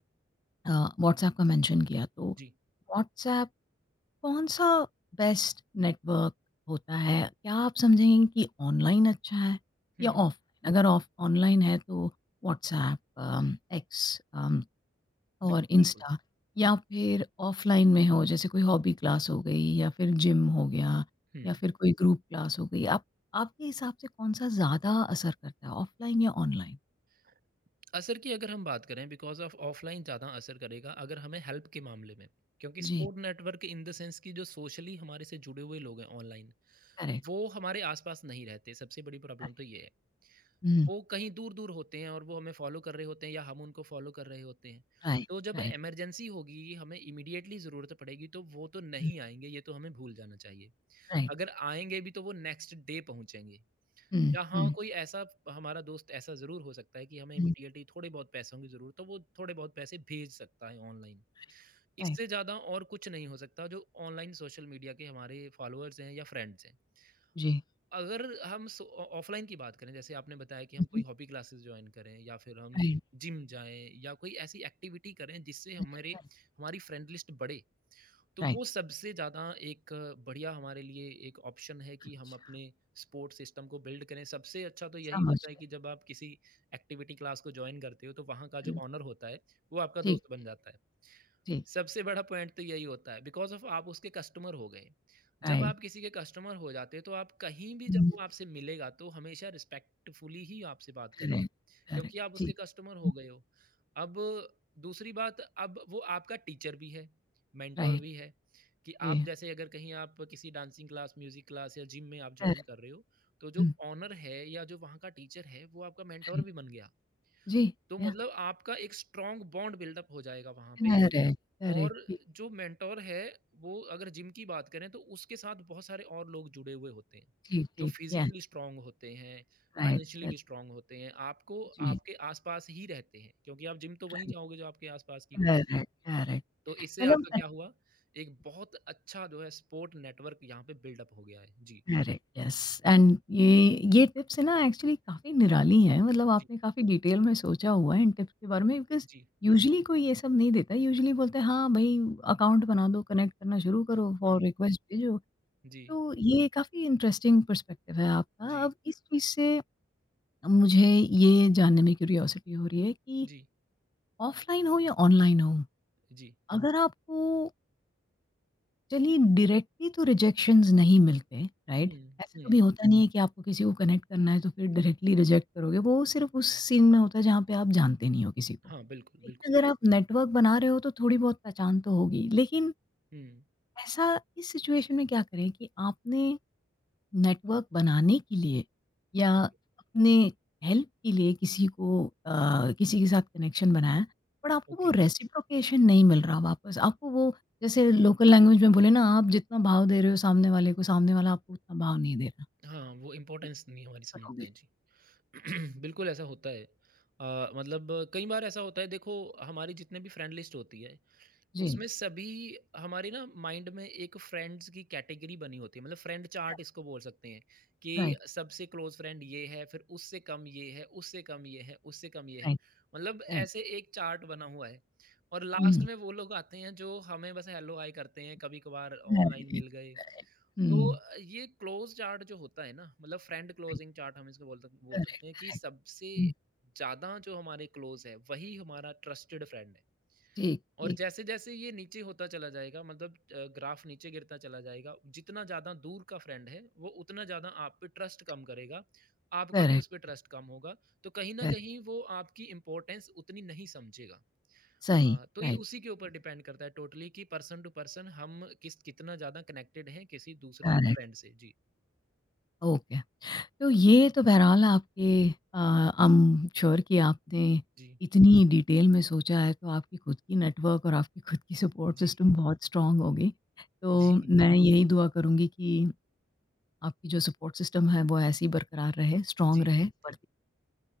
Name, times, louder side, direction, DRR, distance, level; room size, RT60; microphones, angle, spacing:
voice 1, 0.6-2.4 2.9-3.5 4.2-4.9 5.2-6.3 6.7-9.6 10.0-10.3 10.6-12.1 12.4-14.6 15.4-16.2 16.6-21.0 21.4-23.0 23.3-23.9 24.2-26.8 32.8-33.1 37.0-37.2 40.6-40.9 45.0-45.3 45.6-45.7 49.0-49.1 51.1-51.3 54.1-54.7 57.4-57.5 62.0-62.2 67.4-67.6 70.9-71.0 72.7-73.0 78.4-78.6 85.1-85.4 88.7-88.8 90.0-90.2 91.5-91.6 95.4-95.7 97.9-98.1 101.2-101.5 101.9-102.0 102.4-102.5 107.8-108.0 109.0-109.3 112.4-112.6 113.6-113.7 116.2-116.4 117.5-117.7 118.0-118.1 120.8-121.4 121.6-122.2 127.5-128.3 129.8-130.3 131.8-132.0 134.1-134.2 135.3-136.4 137.0-137.4 141.9-149.0 149.4-155.2 155.9-157.6 157.9-159.6 160.4-163.3 164.2-165.7 166.5-167.5 168.9-171.9 172.4-178.6 179.4-182.7 183.8-186.4 187.1-188.6 189.1-189.5 189.9-190.3 190.6-194.1 194.4-202.3 204.2-204.5 211.5-211.8 218.0-218.1 222.4-222.6 223.3-223.4 225.6-225.9 229.1-229.6 230.0-230.2 230.6-230.9 233.7-233.8 234.9-235.6 236.2-236.3 240.4-241.0 249.5-249.8 251.4-251.5 254.8-255.6 260.6-261.0 262.6-267.6 268.0-273.3 273.8-275.9 276.8-280.3, left 2 dB, 20° left, 0.3 m, -25 dB
voice 2, 15.4-15.9 21.3-21.6 27.2-27.3 27.9-32.3 32.6-39.9 40.2-40.4 40.9-44.8 45.3-53.6 54.0-54.1 54.3-61.2 61.5-67.1 67.9-77.6 77.9-89.4 89.7-90.8 91.0-91.3 91.6-103.4 103.9-107.1 107.5-113.0 113.4-116.9 117.4-117.5 117.9-121.0 121.6-129.4 129.8-135.5 136.7-137.7 138.1-141.8 149.1-149.2 153.9-154.0 154.2-154.5 155.6-156.0 158.4-158.7 163.2-163.5 166.1-166.3 171.8-172.6 178.6-179.4 183.1-183.4 194.7-194.9 202.6-204.7 204.9-222.5 222.9-230.0 230.3-230.4 230.7-236.3 236.7-239.8 240.3-240.4 240.8-250.8 251.0-254.2 254.5-254.7 255.0-261.5 267.8-268.0 271.9-272.1 273.9-274.2 279.4-279.7 280.1-280.2, right 3 dB, 45° right, 1.8 m, -41 dB
open air
head